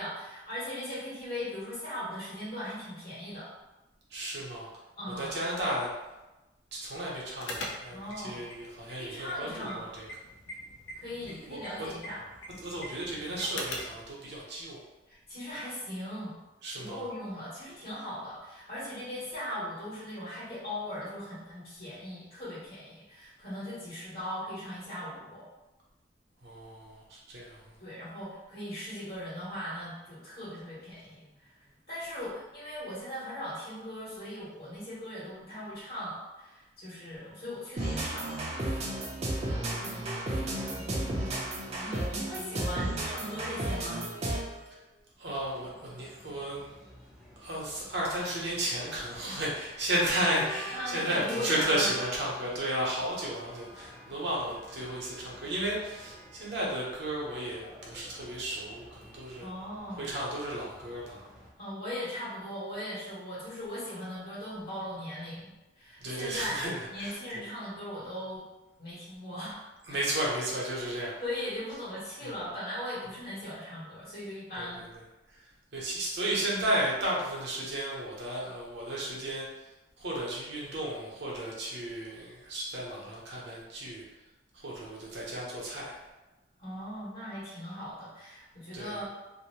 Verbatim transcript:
而且这些 K T V 比如说下午的时间段还挺便宜的。是吗？嗯、我在加拿大从来没唱过 K T V， 好像也没有关注过这个。可以可以了解一下。我我总觉得这边的设备好像都比较旧。其实还行，是吗？够用了，其实挺好的。而且这边下午都是那种 happy hour， 就很很便宜，特别便宜，可能就几十刀可以唱一下午。哦，是这样。对，然后可以十几个人的话，那就特别特别便宜。但是因为我现在很少听歌，所以我那些歌也都不太会唱，就是所以我去的也少。你会喜欢唱歌这些吗？呃，我我年我呃二三十年前可能会，现在现在不是特喜欢唱歌，对啊，好久好久都忘了最后一次唱歌，因为现在的歌我也不是特别熟，可能都是会唱都是老歌吧。嗯，我也差不多，我也是，我就是我喜欢的歌都很暴露年龄。对对对。现在年轻人唱的歌我都没听过。没错没错，就是这样。所以也就不怎么去了。本来我也不是很喜欢唱歌，所以就一般。对对对。对，所以现在大部分的时间，我的我的时间，或者去运动，或者去在网上看看剧，或者我就在家做菜。哦，那还挺好的，我觉得。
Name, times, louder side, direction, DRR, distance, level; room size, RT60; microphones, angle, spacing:
voice 1, 0.0-3.5 5.0-5.3 7.9-8.4 8.9-9.9 11.0-12.2 15.1-16.3 16.7-25.4 27.8-31.5 31.9-38.4 40.7-41.1 41.8-44.1 44.5-44.6 49.3-49.4 50.7-51.9 59.4-60.0 61.6-66.6 66.9-68.4 68.8-69.6 69.9-70.3 71.2-74.8 86.6-89.1, left 1 dB, 60° left, -12 dB, 1.2 m, -39 dB
voice 2, 4.1-4.7 5.2-5.9 6.7-10.1 11.1-11.9 12.6-14.8 16.6-17.1 26.4-27.8 40.0-40.8 44.7-44.8 45.2-46.7 47.4-59.5 60.0-61.2 66.0-67.4 69.9-71.1 72.2-72.5 74.6-75.0 75.3-79.5 80.0-84.0 84.5-86.0 88.7-89.0, right 1 dB, 70° right, -4 dB, 0.8 m, -34 dB
sound 1, 7.4-14.0, left 1 dB, 85° left, 0.5 m, -43 dB
sound 2, 37.8-44.6, right 1 dB, 40° right, 0.5 m, -33 dB
sound 3, 45.2-61.5, equal, ahead, 0.6 m, -49 dB
2.6 x 2.0 x 2.9 m, 1.0 s
head